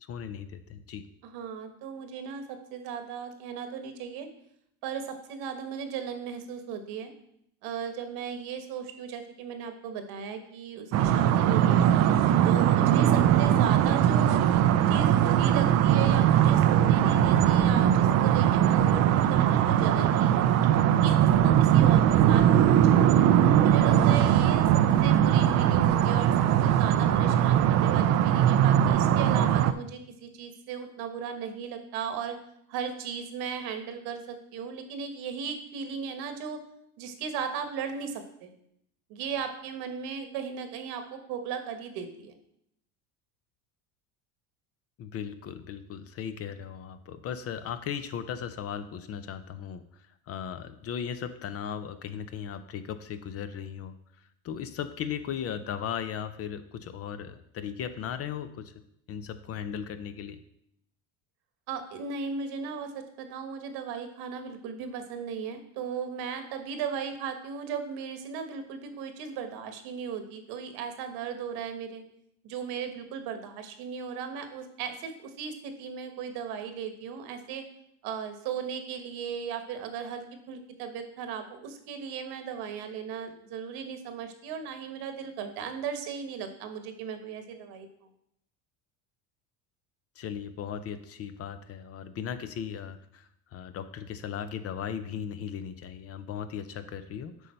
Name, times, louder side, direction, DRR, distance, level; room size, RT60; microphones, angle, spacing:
voice 1, 0.0-1.0 45.0-58.7 59.1-60.4 90.2-97.5, left 8 dB, 35° left, 11 dB, 0.5 m, -37 dB
voice 2, 1.2-4.3 4.8-7.1 7.6-11.9 12.4-20.5 21.0-23.1 23.6-24.7 25.0-26.4 26.6-32.4 32.7-36.6 37.0-38.5 39.1-42.4 61.7-72.0 72.4-77.6 78.0-87.9, right 6 dB, 65° right, 7 dB, 1.3 m, -36 dB
sound 1, 10.9-29.7, right 10 dB, 40° right, 0.4 m, -21 dB
8.1 x 5.3 x 4.4 m, 0.74 s
cardioid pair, 130°, 40 cm